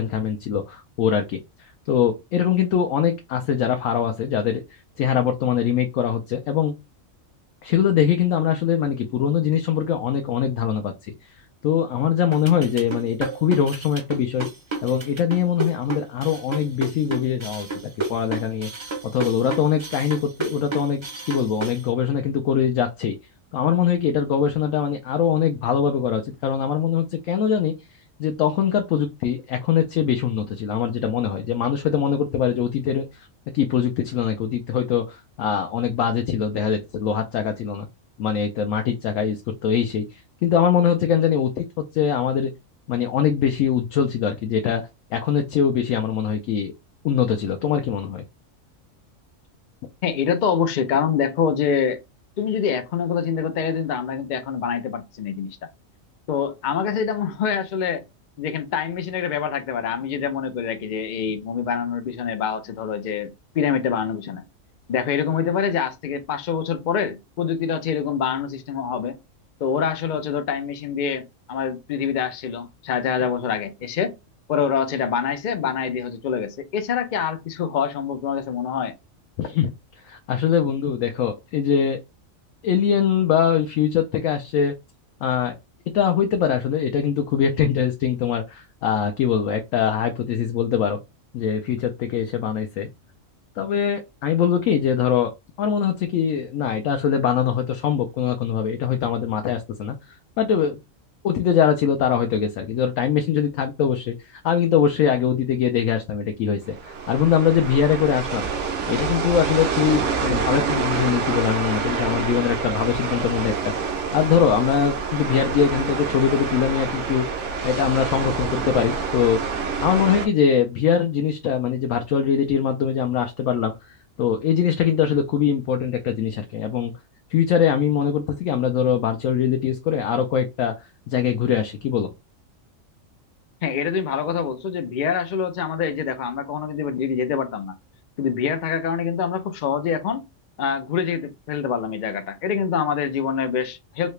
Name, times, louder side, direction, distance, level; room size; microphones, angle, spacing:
voice 1, 0.0-1.4 1.9-4.6 5.0-6.7 7.6-11.1 11.6-14.5 14.8-17.7 18.1-18.8 19.1-23.2 23.5-27.7 28.2-33.3 33.5-37.9 38.2-42.5 42.9-44.8 45.1-46.7 47.0-48.2 79.4-79.7 80.0-82.0 82.6-84.7 85.2-85.5 85.9-91.0 91.3-92.9 93.6-95.3 95.6-100.0 100.4-100.8 101.2-117.3 117.6-126.9 127.3-130.7 131.1-132.1, left 8 dB, 75° left, 0.9 m, -22 dB
sound 1, 12.3-21.8, right 3 dB, 30° right, 0.6 m, -30 dB
voice 2, 50.0-52.0 52.4-55.6 56.3-58.0 58.4-64.4 64.9-69.2 69.6-74.1 74.5-79.0 133.6-137.7 138.2-140.3 140.6-144.1, left 7 dB, 60° left, 0.5 m, -25 dB
sound 2, 106.7-120.3, right 5 dB, 65° right, 1.0 m, -27 dB
3.2 x 2.8 x 3.1 m
omnidirectional pair, 1.4 m